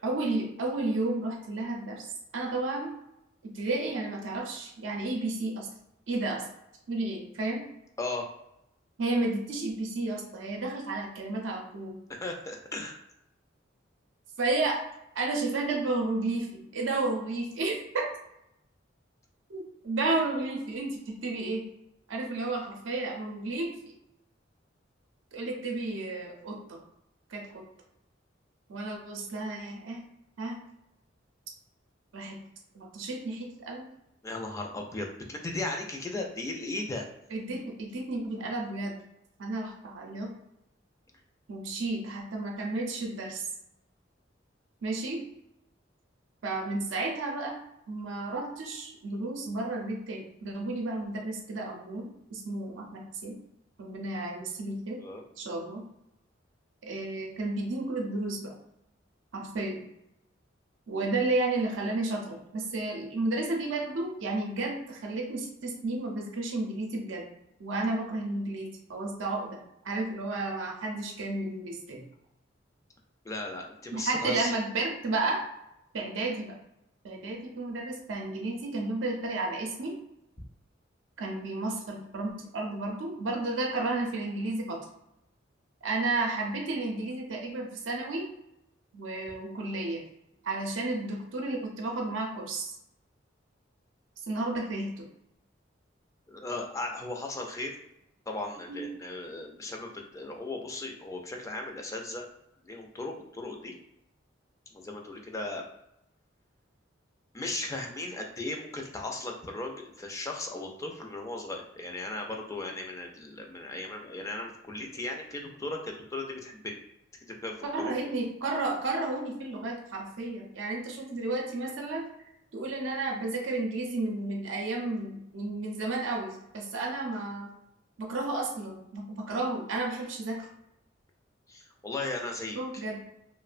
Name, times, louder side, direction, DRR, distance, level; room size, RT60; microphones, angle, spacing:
voice 1, 0.0-2.1 2.3-2.9 3.4-5.7 6.1-6.4 6.9-7.6 9.0-12.0 14.4-14.8 15.1-18.1 19.5-21.7 22.1-23.8 25.3-26.8 27.3-27.6 28.7-30.0 30.4-30.6 32.1-32.4 32.7-33.9 37.3-38.9 39.4-40.3 41.5-43.4 44.8-45.2 46.4-47.6 47.9-53.3 53.8-55.0 55.4-55.8 56.8-58.5 59.3-59.8 60.9-67.3 67.6-72.0 73.9-75.4 75.9-76.6 77.0-80.0 81.2-84.8 85.8-88.3 88.9-90.0 90.4-92.7 94.3-95.1 98.7-98.8 117.6-122.0 122.5-127.5 128.0-130.5 132.6-133.0, right 2 dB, 90° right, 1 dB, 0.5 m, -32 dB
voice 2, 12.1-13.0 34.2-37.0 55.0-55.2 73.2-74.6 96.3-97.8 98.3-102.3 102.6-103.7 104.7-105.6 107.3-116.8 117.3-118.0 131.5-133.0, left 2 dB, 15° left, 2 dB, 0.3 m, -37 dB
2.9 x 2.1 x 2.4 m, 0.82 s
head